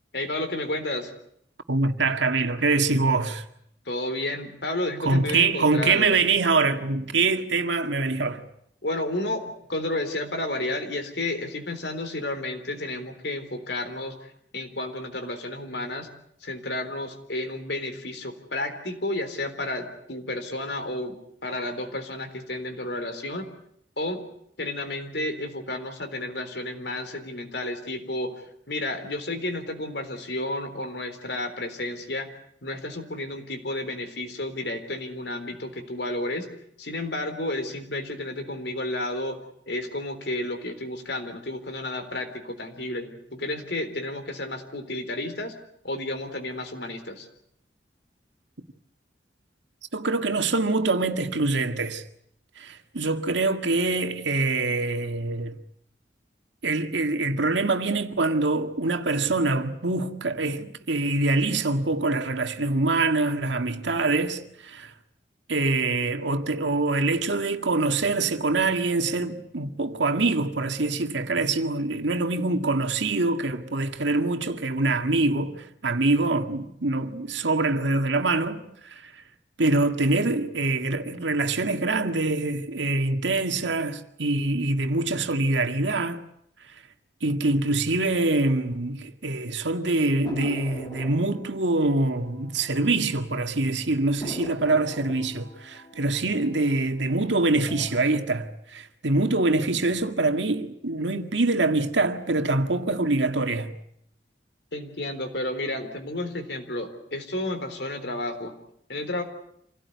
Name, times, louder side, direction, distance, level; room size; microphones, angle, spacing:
voice 1, 0.1-1.2 3.9-6.2 8.8-16.1 16.4-23.5 24.0-24.2 24.6-28.3 28.7-32.3 32.6-36.5 36.8-39.4 39.7-45.5 45.8-47.3 104.7-108.5 108.9-109.2, left 1 dB, 65° left, 3.8 m, -31 dB
voice 2, 1.7-3.4 5.0-8.4 49.9-52.0 52.6-55.6 56.6-64.9 65.5-79.2 79.6-86.2 87.2-103.7, right 3 dB, 80° right, 1.9 m, -24 dB
sound 1, 90.2-93.3 93.6-93.7 94.2-97.1 97.6-98.2, left 1 dB, 25° left, 2.2 m, -41 dB
27.0 x 17.5 x 9.5 m
head